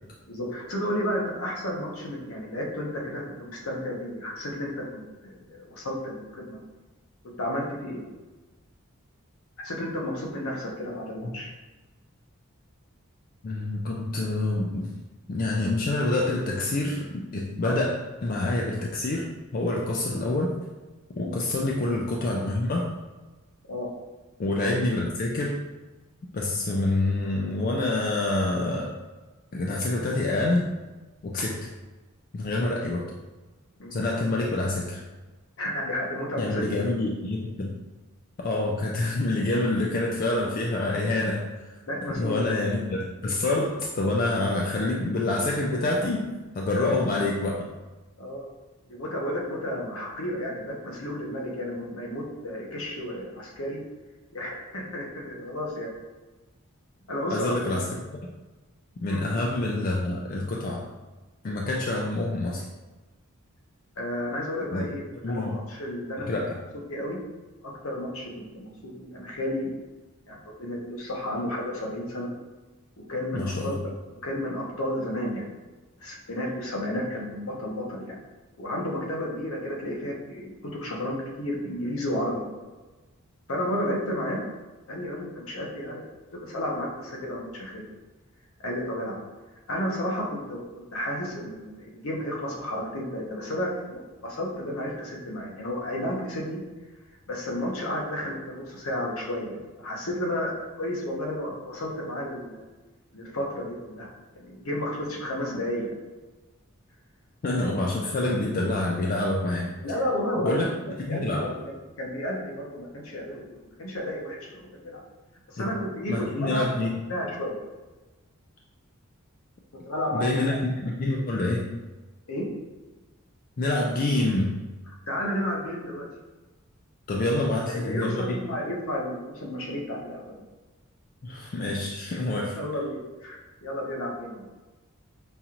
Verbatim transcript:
بالضبط. تصدّق قُل لي بقى أنت أحسن ماتش من يعني لعبته أنت اللي فات كنت مستمتع بيه، حسّيت إن أنت كنت وصلت للقمة، كنت عملت فيه إيه؟ حسّيت إن أنت مبسوط من نَفْسك كده بعد الماتش؟ إمم، كنت يعني مش أنا اللي بدأت بالتكسير، ات بدأ معايا بالتكسير، هو اللي كسّر الأول وكسّر لي كل القطع المهمة آه. ولعبني بالعساكر، بس من وأنا العساكر بتاعتي أقل وكسبت من غير ما أرقّي برضه، إمم. زنقت الملك بالعساكر. دي دي متعة يعني من الأيام مسلية. ال آه، كانت من الأيام اللي كانت فعلًا فيها إهانة، لعبت اللي هو أنا مسؤول. يعني أنت خسرت، طب أنا هاخلّيك بالعساكر بتاعتي هاجرّأهم عليك بقى. آه. دي متعة باقول لك متعة حقيرة يعني بات مسلول للملك يعني لمّا يموت كِشك وعسكري خلاص يعني. أنا بُص عايز أقول لك العساكر من إمم. أهم ال القطع، ما كانش هَمّهم أصلًا. آآ أنا عايز أقول لك بقى إيه، الماتش اللي أنا كنت لأ. مبسوط بيه أوي، أكتر ماتش كنت مبسوط بيه، أنا خالي يعني ربنا يدّي له الصحة عنده حاجة وسبعين سَنة وكان من ما شاء أبطال الله. وكان من أبطال زمان يعني، الستينات والسبعينات كان بطل، بطل يعني، وعنده مكتبة كبيرة كده تلاقي فيها ك كُتب شطرنج كتير إنجليزي وعربي. فأنا مرّة لعبت معاه، قال لي: "يا راجل أنت مش قد كده." قُلت له: "بس ألعب معاك بس كده ماتش يا خالي." قال لي: "طب العب." أنا بصراحة كنت كنت حاسس إن الجيم هيخلص في حركتين تلاتة بس أنا اتبسطت إن أنا عرفت أسِد معاه، يعني هو أي نعم كسبني، بس الماتش قعد دخل في نُص ساعة وشوية يعني، فحسيت إن أنا كويس والله إن أنا وصلت معاه لل للفترة دي كلّها، يعني الجيم ما خلصش في خمس دقايق. وعشان خالك بيدلّعك بيلعبك معاه. لا، لا والله باقول لك وهو ما تيجي يعني تلعب. كان كان كان بيأدّي برضه ما كانش أداؤه ما كانش أدائي وِحِش لمّا كان بيلعب، بس أنا كنت إيه، ما كنت تيجي بالعب نلعب إيه؟ بدفاع شوية. كنت بالعب معاه جاي منك دفاع. نلعب جيم والّا إيه؟ إيه؟ نلعب جيم. تعالَ نلعب game دلوقتي. طب يالّا ابعت لي كده يالّا يوصل بينا. يدفع يدفع الفلوس المشاريب بتاعة القهوة دي. ماشي موافق. يالّا بينا، يالّا بينا نلعب game.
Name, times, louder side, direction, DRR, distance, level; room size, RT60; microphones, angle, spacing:
voice 1, 0.3-6.6 7.4-8.0 9.6-11.5 17.6-17.8 21.1-21.3 23.7-23.9 33.8-34.0 35.6-36.8 41.9-42.4 48.2-48.5 48.9-53.8 54.3-55.9 57.1-57.6 59.1-59.2 61.4-61.6 64.0-66.3 66.9-67.2 67.6-69.7 70.3-72.3 73.0-73.7 74.2-75.5 76.0-78.2 78.6-82.5 83.5-84.4 84.9-86.0 86.3-87.9 88.6-89.2 89.7-96.6 97.3-102.7 103.1-104.1 104.3-106.0 109.8-110.7 111.0-115.0 115.5-116.6 117.1-117.5 119.8-120.6 122.3-122.5 125.1-126.1 127.7-130.3 132.5-134.4, left 1 dB, 75° left, -2 dB, 0.9 m, -32 dB
voice 2, 13.4-14.9 15.3-17.9 18.2-19.2 19.5-20.5 21.2-22.9 24.4-25.6 26.3-28.9 29.5-30.7 31.2-31.7 32.3-33.0 33.9-35.0 36.4-37.7 38.4-41.4 42.2-46.2 46.6-47.6 57.3-57.9 59.0-60.8 61.4-62.7 64.7-64.9 65.2-65.6 66.2-66.6 73.3-73.8 107.4-109.7 110.3-110.7 111.0-111.5 115.6-115.7 116.1-116.9 120.1-121.7 123.6-124.6 127.1-128.4 131.2-132.6, left 2 dB, 40° left, -1 dB, 0.3 m, -27 dB
5.5 x 2.5 x 2.9 m, 1.2 s
head